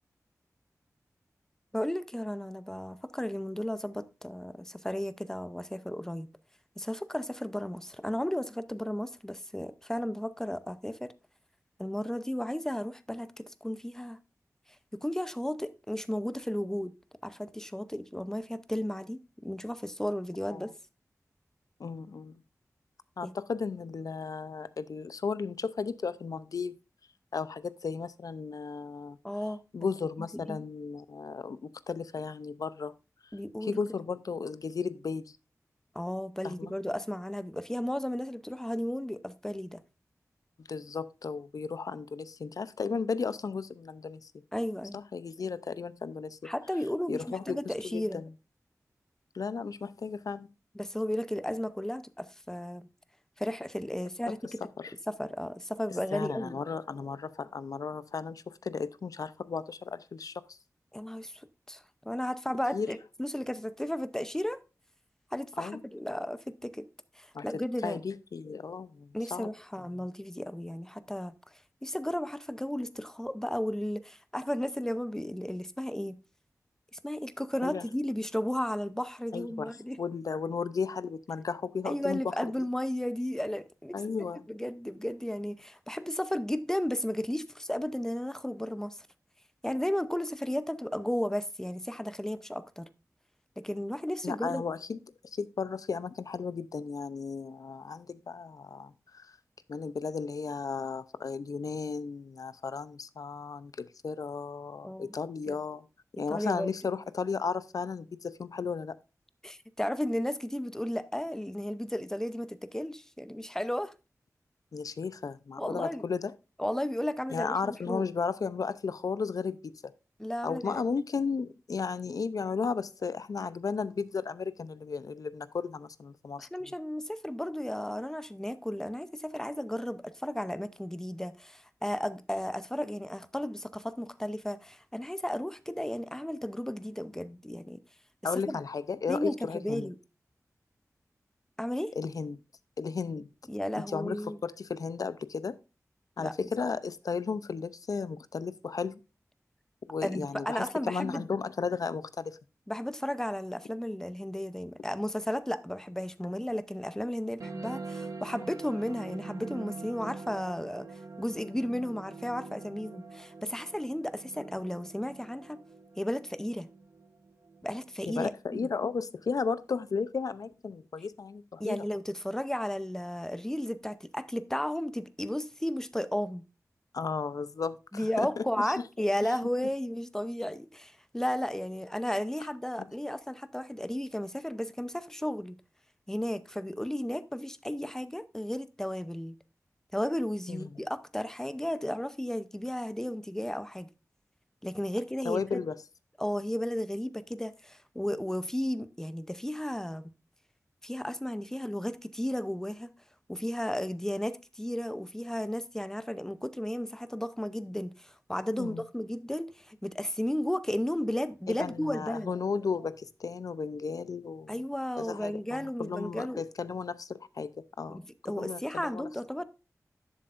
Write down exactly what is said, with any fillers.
بقول لك يا رنا، انا بفكر اليومين دول اظبط آه، سفريه كده واسافر قريب. بس بفكر اسافر برا مصر. انا عمري ما سافرت برا مصر، بس فعلا بفكر اسافر المره دي، وعايزه اروح بلد كده تكون فيها يكون فيها شواطئ مش موجوده في الوجود. عارفه انت الشواطئ اللي بتبقى الميه فيها بتلمع دي، بنشوفها في الصور والفيديوهات اه. بس. أمم. يعني اعتقد ان ال- الصور اللي بنشوفها دي بتبقى في المالديف، او حاجات زي مثلا آه، اه بس جزر مثلا بي- آه، مختلفة يعني بره. في بيقولوا جزر كده. برضو جزيرة بالي. اه بالي دي فاهمة. برضو اسمع عنها، بيبقى فيها معظم الناس اللي بتروح هانيمون بيبقى في بالي ده. بالظبط، وبيروحوا اندونيسيا. انت عارفة تقريبا بالي اصلا جزء من اندونيسيا. ايوه ايوه. صح، هي جزيرة تقريبا في اندونيسيا. حتى بيقولوا مش بيروحوها محتاجه بيتبسطوا تاشيره. جدا. لا لا، مش محتاجة فعلا. بس هو بيقول لك الازمه كلها بتبقى في في رح في ال- سعر في تيكت السفر. السفر. اه السفر بيبقى غالي السعر، انا قوي. مرة انا مرة ف... أنا مرة فعلا شفت لقيته مش عارفة اربعتاشر الف للشخص. يا نهار اسود! وانا هدفع بقى كتير. الفلوس اللي كانت هتدفع في التاشيره، هندفعها اه. في ال- في التيكت. لا بجد هتدفعي انا ليكي اه نفسي صعب. اروح المالديف دي قوي يعني. حتى نفسي اجرب، عارفه جو الاسترخاء بقى وال عارفه الناس اللي هم بي... اللي اسمها ايه، اسمها ايه الكوكونات قولي. دي اللي بيشربوها على البحر دي ايوه، والميه دي. وال- والمرجيحه اللي بيتمرجحوا بيها ايوه قدام اللي في البحر قلب دي. الميه دي، انا نفسي اسافر ايوه. بجد بجد يعني. بحب السفر جدا، بس ما جاتليش فرصه ابدا ان انا اخرج بره مصر. يعني دايما كل سفرياتنا بتبقى جوه بس، يعني سياحه داخليه مش اكتر. لكن الواحد نفسه لا، يجرب. هو اكيد اكيد بره في اماكن حلوه جدا يعني. عندك بقى كمان البلاد اللي هي ف- اليونان، فرنسا، انجلترا، اه ايطاليا. يعني ايطاليا مثلا أنا نفسي برضه. اروح ايطاليا اعرف فعلا البيتزا فيهم حلوه ولا لا. تعرفي ان الناس كتير بتقول لا، ان هي البيتزا الايطاليه دي ما تتاكلش، يعني مش حلوه. يا شيخه، معقوله بعد والله. كل ده؟ والله بيقول لك عامله زي يعني العيش اعرف ان هو مش المحروق. بيعرفوا يعملوا اكل خالص غير البيتزا. لا عامله او ما زي ممكن يعني ايه بيعملوها، بس احنا عجبانا البيتزا الامريكان اللي, بي... اللي بناكلها مثلا في مصر. احنا مش هنسافر برضو يا رنا عشان ناكل. انا عايزه اسافر، عايزه اجرب اتفرج على اماكن جديده. آه، أج- آه، اتفرج يعني اختلط بثقافات مختلفه. انا عايزه اروح كده يعني اعمل تجربه جديده بجد يعني. اقول السفر لك على حاجه، ايه دايما رايك كان تروحي في الهند؟ بالي. اعمل ايه؟ الهند الهند يا انت عمرك لهوي! فكرتي في الهند قبل كده؟ على لا بصراحه. فكره ستايلهم في اللبس مختلف وحلو. انا ب... ويعني انا بحس اصلا كمان بحب عندهم اكلات غ- مختلفه. بحب اتفرج على الافلام ال- الهنديه دايما. مسلسلات لا ما بحبهاش، ممله، لكن الافلام الهنديه بحبها. وحبيتهم منها يعني، حبيت الممثلين وعارفه جزء كبير منهم عارفاه وعارفه اساميهم. بس حاسه الهند اساسا، او لو سمعتي عنها، هي بلد فقيره. بلد هي فقيره بلد قوي. فقيره اه، بس فيها برضه هتلاقي فيها اماكن كويسه يعني يعني تروحيها. لو تتفرجي على ال- الريلز بتاعت الاكل بتاعهم تبقي بصي مش طايقاهم. اه بالظبط. بيعكوا عك يا لهوي مش طبيعي. لا لا يعني انا ليه حد، ليه اصلا حتى واحد قريبي كان مسافر، بس كان مسافر شغل هناك، فبيقول لي هناك مفيش اي حاجه غير التوابل. توابل وزيوت دي اكتر حاجه تعرفي يعني تجيبيها هديه وانت جايه او حاجه. لكن غير كده هي توابل بلد. بس. اه هي بلد غريبه كده. و- وفي يعني ده فيها فيها اسمع ان فيها لغات كتيره جواها، وفيها ديانات كتيره، وفيها ناس يعني عارفه من كتر ما هي مساحتها ضخمه جدا وعددهم مم. ضخم جدا، متقسمين جوه كانهم بلاد بلاد تقريبا جوه البلد. هنود وباكستان وبنجال ايوه وكذا حاجة، وبنجال هم ومش كلهم بنجال. بيتكلموا نفس الحاجة. اه في- هو كلهم السياحه يعتبروا عندهم نفس. تعتبر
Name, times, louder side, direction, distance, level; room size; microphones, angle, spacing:
voice 1, 1.7-6.3 6.8-11.1 11.8-14.2 14.9-16.9 17.2-20.7 23.2-23.3 29.2-30.0 30.3-30.6 33.3-33.8 35.9-39.8 44.5-45.0 46.4-48.2 50.7-52.9 53.4-54.6 55.1-56.6 60.9-64.6 65.3-66.9 67.2-68.0 69.1-71.3 71.8-76.2 76.9-80.0 81.8-84.0 84.5-89.1 89.6-92.9 93.6-94.6 104.8-105.1 105.5-105.6 106.3-106.7 109.4-113.9 115.6-116.0 116.6-118.0 120.2-120.8 126.4-137.8 138.5-138.6 139.1-140.0 141.6-141.9 143.5-144.4 146.2-146.7 150.0-151.2 152.7-160.9 161.2-165.6 166.0-166.7 167.6-168.7 171.6-176.4 177.9-185.6 186.1-189.3 189.9-193.9 194.6-195.7 196.2-200.1 200.8-202.9 203.3-212.3 214.5-216.4 217.9-219.4, left 1 dB, 10° left, 0.6 m, -34 dB
voice 2, 21.8-22.3 23.2-26.8 27.3-29.2 29.7-32.9 33.6-35.3 36.4-36.7 40.7-44.3 44.9-46.5 47.1-48.3 49.3-50.5 54.8-54.9 56.1-60.6 62.7-62.9 65.6-65.8 67.3-69.5 77.6-77.9 79.3-79.7 80.0-82.5 83.9-84.4 94.2-95.0 95.2-99.4 99.7-105.9 106.2-109.0 114.7-116.3 117.3-119.7 120.4-126.5 138.2-139.9 142.0-142.4 142.8-143.3 143.9-145.6 146.2-148.9 149.9-152.4 168.1-171.8 176.9-178.8 190.5-190.7 195.2-195.8 208.6-208.8 211.5-214.5 215.0-218.0 218.4-219.1, left 5 dB, 80° left, 0.5 m, -34 dB
sound 1, 157.4-168.4, right 3 dB, 75° right, 1.2 m, -44 dB
11.0 x 7.4 x 2.5 m
wide cardioid pair, 95°, 6 cm